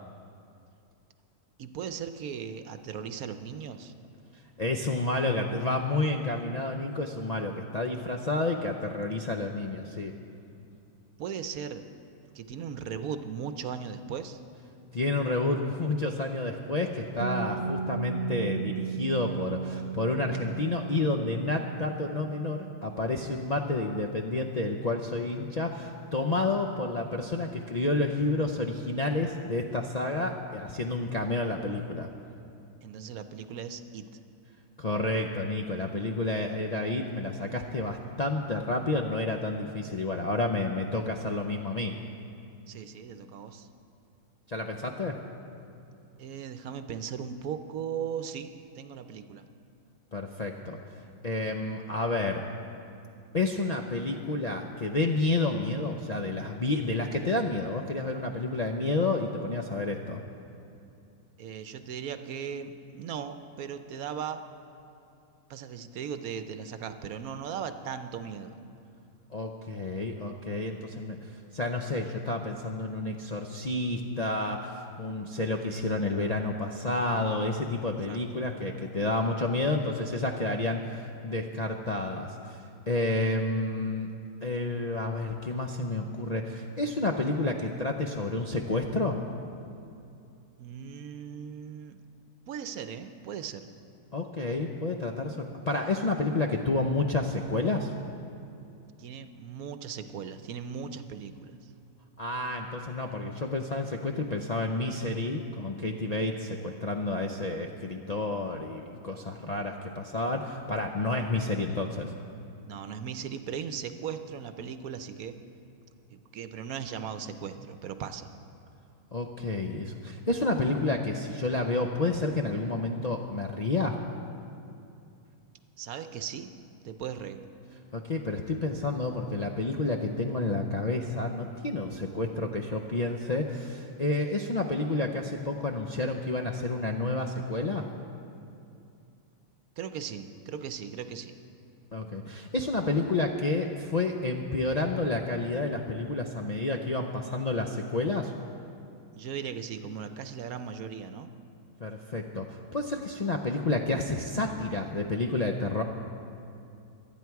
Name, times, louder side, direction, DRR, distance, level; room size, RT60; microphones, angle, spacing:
voice 1, 1.6-3.9 11.2-11.9 12.3-14.4 32.8-34.1 42.7-43.7 46.2-49.4 61.4-64.4 65.5-68.6 78.1-78.2 90.6-92.0 92.5-93.7 99.0-101.7 112.7-115.4 116.1-118.3 125.8-126.5 126.8-127.4 139.8-141.4 149.1-151.3, right 7 dB, 75° right, 10 dB, 1.1 m, -38 dB
voice 2, 4.6-10.1 14.9-32.1 34.8-42.0 44.5-45.2 50.1-50.8 51.2-52.4 53.3-60.2 69.3-84.1 84.4-89.2 94.1-97.9 102.2-112.1 119.1-124.0 127.9-137.9 141.9-148.3 151.8-155.8, left 2 dB, 50° left, -1 dB, 0.5 m, -30 dB
Piano, 17.2-24.5, right 7 dB, 40° right, 1.1 m, -36 dB
24.0 x 9.2 x 4.7 m, 2.6 s
omnidirectional pair, 1.6 m